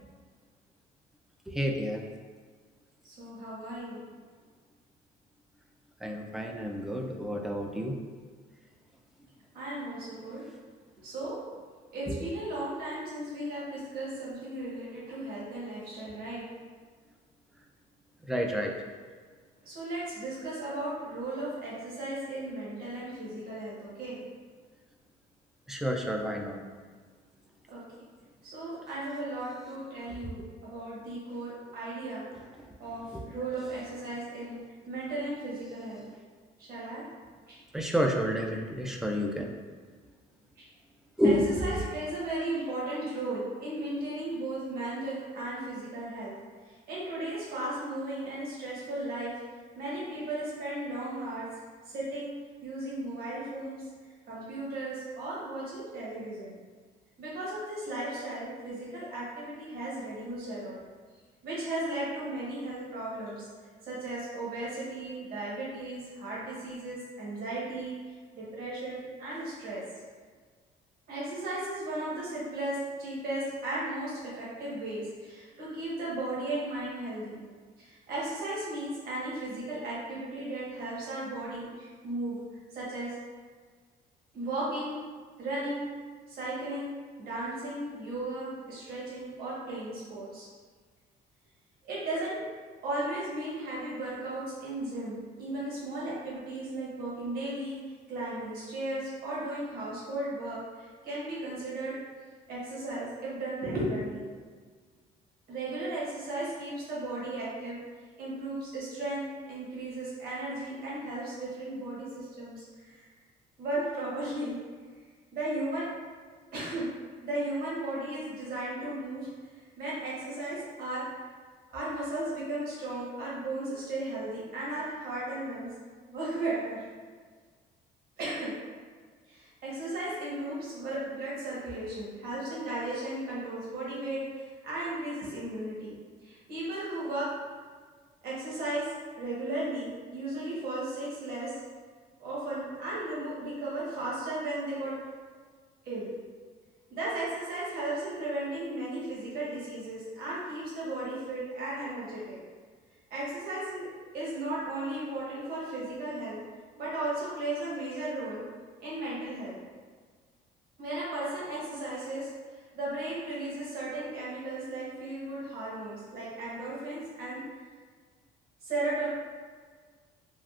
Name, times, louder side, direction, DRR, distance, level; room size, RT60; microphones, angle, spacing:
voice 1, 1.5-2.0 6.0-8.0 12.1-12.2 18.3-18.8 25.7-26.6 33.1-33.2 37.7-39.5 41.2-41.5, equal, ahead, 1 dB, 0.3 m, -29 dB
voice 2, 3.0-4.0 9.5-10.4 11.0-11.4 11.9-16.4 19.6-24.2 27.7-28.0 28.4-32.2 32.8-36.0 36.6-37.0 37.5-37.6 40.6-40.7 41.2-46.3 46.7-49.4 49.7-51.5 51.8-52.3 52.6-53.8 54.3-56.6 57.2-60.8 61.4-63.4 63.8-67.9 68.3-69.9 71.1-77.4 77.8-82.4 82.7-83.2 84.3-85.0 85.4-85.9 86.3-90.5 91.9-92.4 92.8-97.8 98.1-102.0 102.5-104.2 105.5-107.8 108.2-113.1 113.6-114.6 115.3-115.9 116.5-116.9 117.2-119.3 119.8-121.1 121.7-125.7 126.1-126.9 128.2-128.5 129.3-136.0 136.2-137.3 138.2-138.9 139.2-141.6 142.2-145.0 145.8-146.1 146.9-152.4 153.1-153.9 154.1-156.4 156.8-158.4 158.8-159.6 160.8-162.3 162.7-167.4 168.6-169.1, right 2 dB, 60° right, -7 dB, 1.2 m, -35 dB
3.4 x 2.3 x 2.4 m, 1.5 s
cardioid pair, 110°, 17 cm